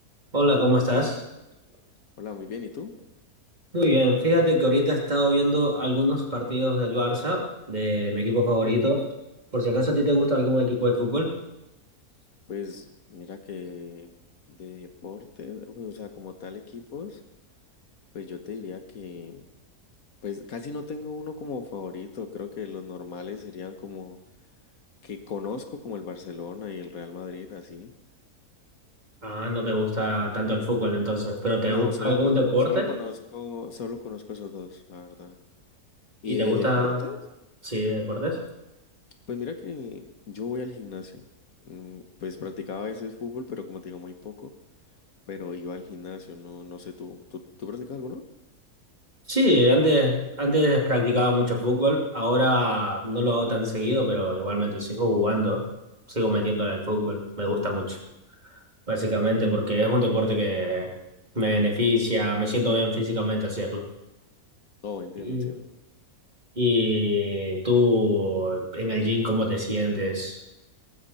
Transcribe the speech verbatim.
Hola, ¿cómo estás? Hola, muy bien. ¿Y tú? Muy bien, fíjate que ahorita he estado viendo algunos partidos del Barça, de mi equipo favorito. Por si acaso a ti te gusta algún equipo de fútbol. Pues mira que de deporte, o sea, como tal equipos, pues yo te diría que, pues casi no tengo uno como favorito. Creo que los normales serían como que conozco como el Barcelona y el Real Madrid, así. Ah, no te gusta tanto el fútbol entonces, pero ¿te No, gusta solo, algún con- deporte? solo conozco, solo conozco esos dos, la verdad. ¿Y ¿Y te de deportes? gusta, sí, deportes? Pues mira que yo voy al gimnasio. Mm, Pues practicaba a veces fútbol, pero como te digo, muy poco. Pero iba al gimnasio, no, no sé tú. ¿Tú, tú practicas alguno? Sí, antes, antes practicaba mucho fútbol, ahora no lo hago tan seguido, pero igualmente sigo jugando, sigo metiendo en el fútbol, me gusta mucho. Básicamente porque es un deporte que me beneficia, me siento bien físicamente hacerlo. No, entiendo, Y, entiendo. y tú en el gym, ¿cómo te sientes?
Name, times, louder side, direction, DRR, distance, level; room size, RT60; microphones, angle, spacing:
voice 1, 0.3-1.2 3.7-9.0 9.5-11.3 29.2-32.9 36.3-37.0 37.6-38.4 49.3-55.6 56.1-58.0 58.9-60.9 61.3-63.8 65.2-65.5 66.5-70.4, equal, 30° right, 0 dB, 2.9 m, -24 dB
voice 2, 2.2-2.9 12.5-14.1 14.5-17.2 18.1-19.4 20.2-24.2 25.0-27.9 31.7-32.4 32.6-35.4 36.2-37.2 39.3-41.2 41.6-44.5 45.3-48.2 59.4-59.7 64.8-65.7, left 5 dB, 65° left, 7 dB, 1.7 m, -36 dB
18.5 x 14.5 x 4.3 m, 0.94 s
omnidirectional pair, 1.6 m